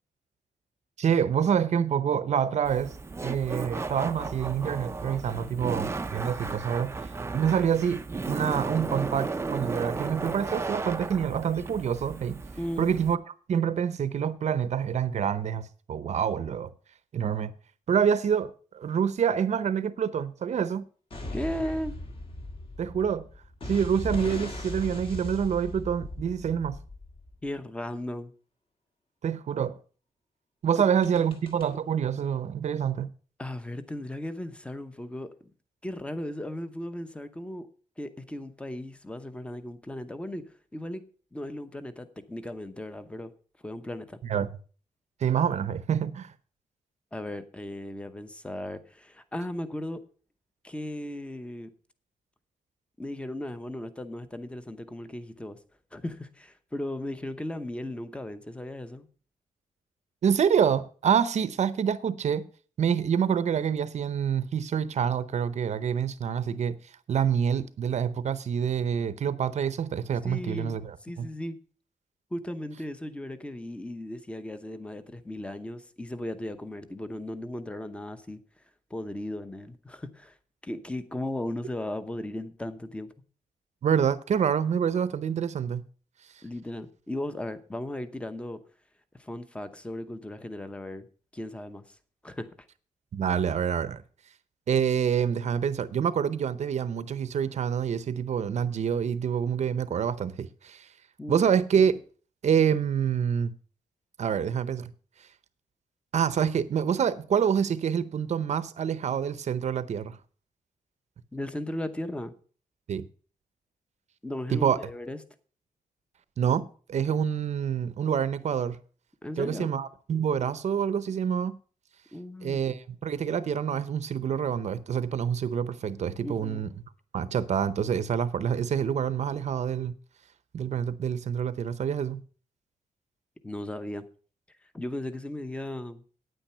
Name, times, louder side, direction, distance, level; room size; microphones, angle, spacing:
voice 1, 1.0-3.0 3.2-7.0 7.3-12.4 12.8-13.2 13.5-16.7 17.1-17.5 17.9-20.8 22.8-23.3 23.6-26.8 29.2-29.8 30.6-33.1 44.2-44.5 45.2-46.3 60.2-62.5 62.8-66.8 67.1-71.3 83.8-85.8 93.1-94.0 94.7-100.9 101.3-101.9 102.4-103.5 104.2-104.9 106.1-110.2 112.9-113.1 114.5-114.8 116.4-118.8 119.4-121.6 122.4-126.7 127.1-129.9 130.5-132.2, right 8 dB, 55° right, 0.7 m, -27 dB
Laughter, 2.6-13.2, right 3 dB, 20° right, 0.5 m, -35 dB
voice 2, 12.6-12.9 21.3-21.9 27.4-28.3 33.4-35.3 35.8-37.7 38.0-41.0 41.3-43.3 43.6-44.2 47.1-50.0 50.6-51.7 53.0-55.6 55.9-59.1 70.2-70.7 71.0-71.6 72.3-78.4 78.9-80.4 80.6-83.1 86.4-88.6 89.1-91.1 91.3-92.0 92.2-92.5 101.2-101.5 111.3-112.3 114.2-115.2 119.2-119.7 122.1-122.6 126.2-126.7 133.4-134.0 134.6-136.0, left 1 dB, 10° left, 0.8 m, -36 dB
sound 1, 21.1-27.5 31.0-31.7, left 1 dB, 40° left, 1.8 m, -38 dB
9.3 x 9.0 x 5.6 m
wide cardioid pair, 160°, 14 cm